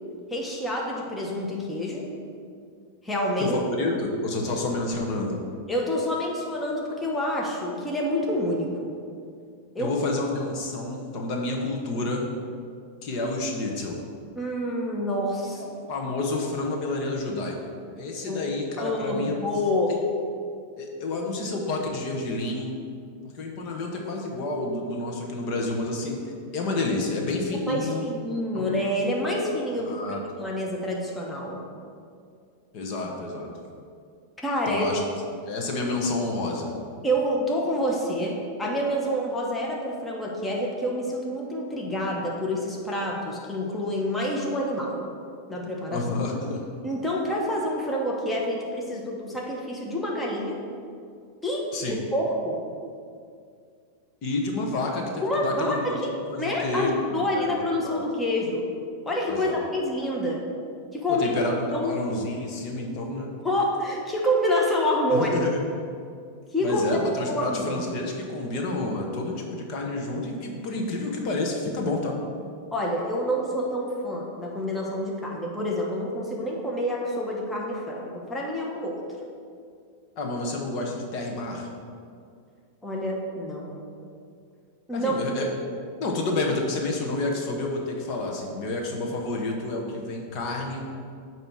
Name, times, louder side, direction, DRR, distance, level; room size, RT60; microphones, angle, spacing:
voice 1, 0.3-2.1 3.0-3.6 5.7-8.9 9.7-9.9 14.4-15.6 18.2-18.4 18.8-19.9 27.7-31.6 34.4-34.8 37.0-45.1 45.5-46.0 46.8-50.6 51.4-52.6 55.2-56.1 56.4-58.6 59.0-60.4 60.9-61.3 61.7-62.0 63.4-65.3 66.5-66.8 67.3-67.8 72.7-79.0 82.8-83.8 84.9-85.1, equal, 10° left, -3 dB, 1.1 m, -27 dB
voice 2, 3.4-5.4 9.8-12.3 13.0-14.0 15.6-17.6 18.0-19.5 20.8-22.8 23.3-28.1 28.5-28.7 29.8-30.2 32.7-33.5 34.7-35.0 35.5-36.7 45.9-46.7 51.7-52.0 54.2-56.0 56.3-58.0 59.3-59.6 61.1-63.3 65.1-65.6 66.6-72.2 80.2-81.7 84.9-85.5 86.0-91.0, left 2 dB, 45° left, 1 dB, 1.2 m, -29 dB
8.8 x 3.0 x 6.2 m, 2.3 s
hypercardioid pair, 125°, 0 cm